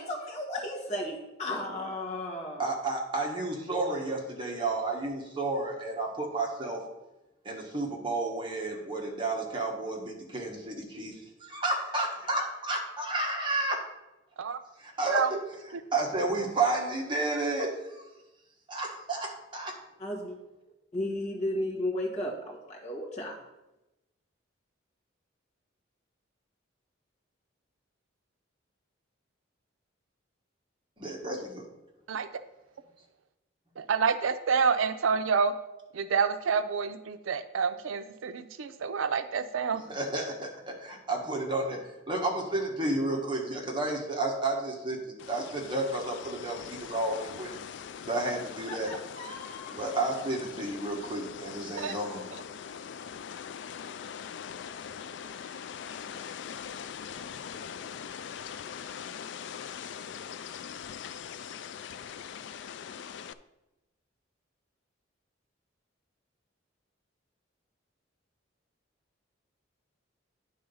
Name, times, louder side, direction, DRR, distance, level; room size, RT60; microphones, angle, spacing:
voice 1, 0.0-2.6 12.3-12.4 20.0-20.4 20.9-23.4 48.7-49.9, left 1 dB, 35° left, -2 dB, 1.8 m, -34 dB
voice 2, 2.6-6.8 7.4-13.8 14.8-15.4 15.9-18.0 18.7-19.7 31.0-31.6 39.7-47.6 48.0-48.9 49.7-52.2, right 2 dB, 25° right, 0 dB, 1.3 m, -31 dB
voice 3, 33.8-35.5 35.9-39.8 51.8-52.0, right 6 dB, 85° right, 11 dB, 0.5 m, -28 dB
sound 1, 45.2-63.3, left 7 dB, 60° left, 0.3 m, -42 dB
10.0 x 3.9 x 5.5 m, 0.97 s
head